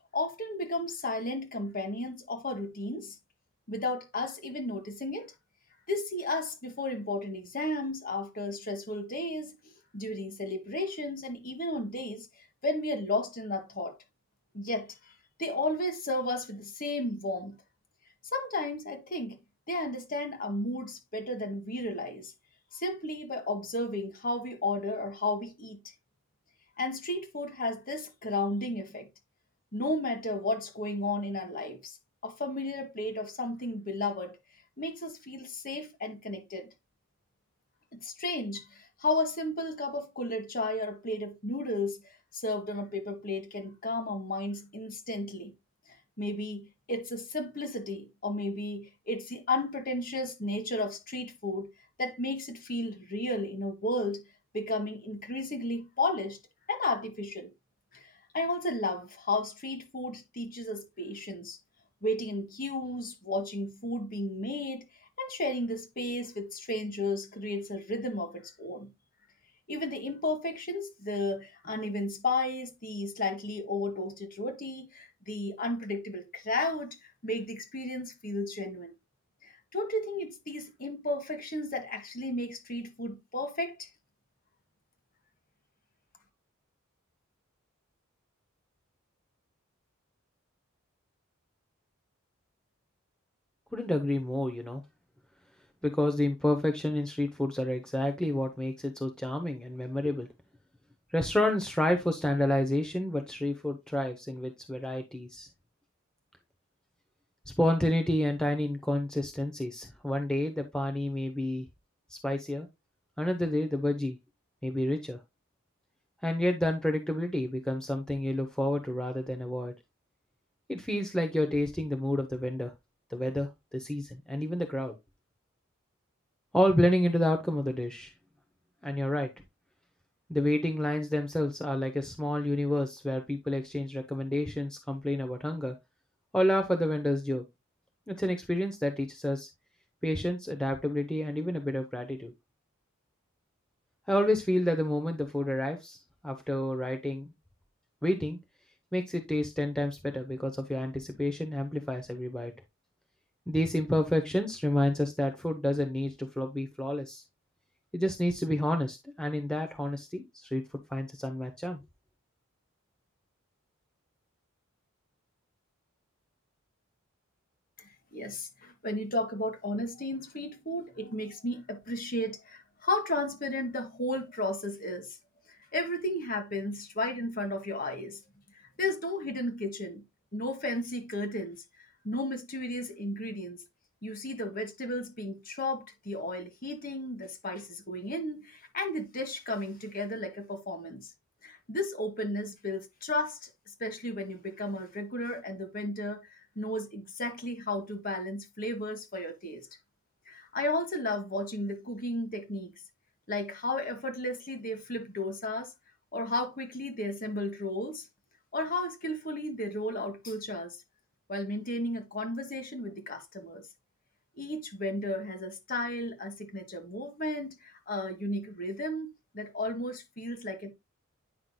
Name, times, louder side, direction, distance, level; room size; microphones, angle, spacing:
voice 1, 0.1-3.1 3.7-5.3 5.9-12.3 12.6-14.0 14.5-14.9 15.4-17.6 18.3-19.4 19.7-22.3 22.7-25.8 26.8-29.1 29.7-32.0 32.2-34.4 34.8-36.7 37.9-42.0 42.3-45.5 46.2-51.7 52.0-54.2 54.5-56.4 56.7-57.5 57.9-61.6 62.0-64.8 65.2-68.9 69.7-77.0 77.2-78.9 79.7-83.9 168.1-175.1 175.7-178.2 178.8-180.0 180.3-181.6 182.0-183.6 184.0-191.1 191.4-193.5 193.8-196.2 196.5-199.7 200.3-202.7 203.3-205.7 206.1-208.1 208.5-210.8 211.3-213.6 214.4-220.7, left 1 dB, 40° left, 1.6 m, -33 dB
voice 2, 93.7-94.8 95.8-100.3 101.1-105.5 107.6-111.6 112.1-112.7 113.2-114.2 114.6-115.2 116.2-119.7 120.7-122.7 123.1-124.9 126.5-128.1 128.8-129.3 130.3-135.7 136.3-137.4 138.1-139.5 140.0-142.3 144.1-146.0 146.2-147.3 148.0-148.4 148.9-152.5 153.5-157.2 157.9-160.6 160.9-161.8, left 1 dB, 5° left, 0.8 m, -29 dB
9.3 x 5.8 x 2.2 m
head